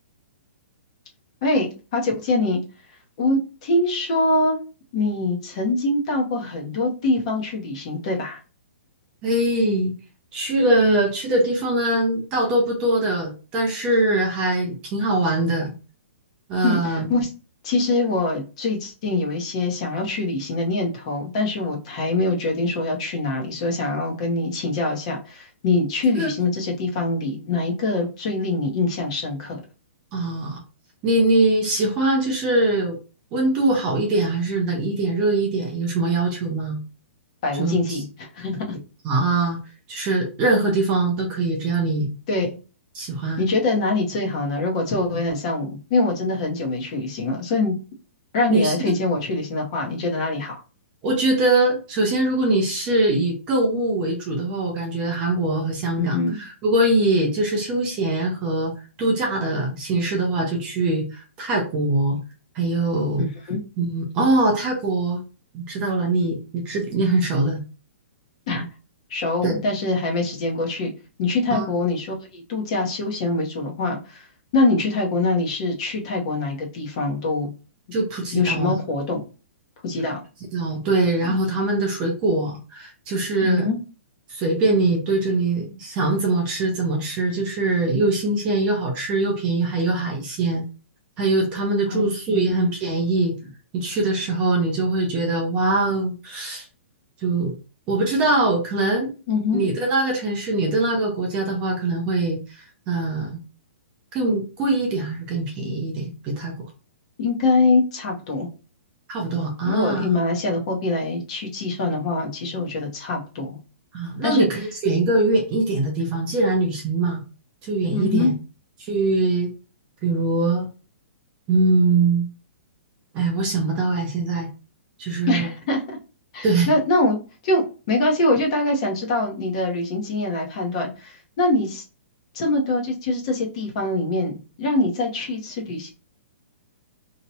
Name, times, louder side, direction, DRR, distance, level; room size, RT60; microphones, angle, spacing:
voice 1, 1.4-2.6 3.2-4.6 4.9-8.4 16.6-17.3 17.6-29.6 37.4-38.8 42.3-42.6 43.4-47.7 48.3-50.6 56.0-56.4 63.5-63.6 68.5-68.7 69.1-70.9 71.2-74.2 74.5-77.5 78.3-79.2 79.8-80.2 83.4-83.8 91.9-92.5 99.3-99.6 107.2-108.5 109.6-113.6 114.2-114.5 117.9-118.3 125.3-125.8 126.3-127.2 127.4-131.8 132.3-135.9, left 2 dB, 25° left, 1 dB, 0.7 m, -24 dB
voice 2, 9.2-9.9 10.3-15.7 16.5-17.2 26.1-26.3 30.1-30.6 31.0-33.0 33.3-36.8 37.6-38.0 39.0-39.6 39.9-42.1 42.9-43.5 48.5-48.8 51.0-58.7 59.0-62.2 62.5-63.3 63.8-65.2 65.5-67.6 69.4-69.6 71.5-71.7 77.9-78.8 80.5-83.7 84.3-90.6 91.2-93.3 93.7-96.7 97.2-97.5 97.9-99.1 99.5-103.4 104.1-106.5 109.1-110.1 113.9-117.2 117.6-118.3 118.8-119.5 120.0-120.7 121.5-122.3 123.1-124.5 125.0-125.5 126.4-126.7, right 2 dB, 15° right, 0 dB, 0.5 m, -22 dB
2.7 x 2.1 x 4.0 m, 0.34 s
hypercardioid pair, 180°, 7 cm